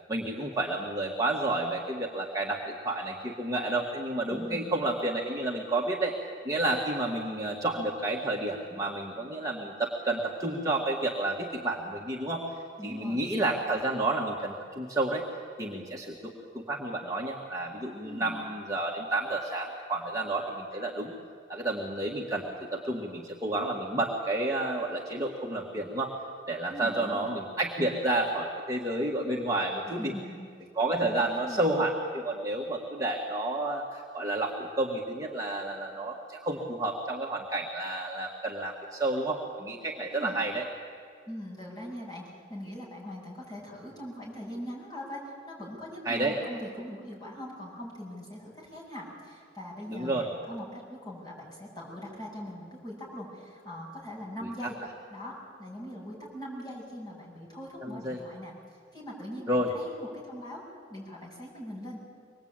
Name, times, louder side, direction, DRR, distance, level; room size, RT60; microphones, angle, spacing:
voice 1, 0.1-6.1 6.5-12.5 12.8-15.2 15.6-21.1 21.5-26.1 26.5-30.1 30.8-40.7 46.1-46.4 49.9-50.2 57.8-58.2 59.5-59.7, right 2 dB, 20° right, -2 dB, 1.7 m, -30 dB
voice 2, 4.3-4.7 12.8-13.2 18.0-18.3 26.7-27.3 30.0-30.5 31.0-31.7 40.1-40.4 41.3-54.7 55.1-60.6 60.9-62.0, equal, 25° left, -5 dB, 7.9 m, -41 dB
24.5 x 20.0 x 8.9 m, 2.1 s
head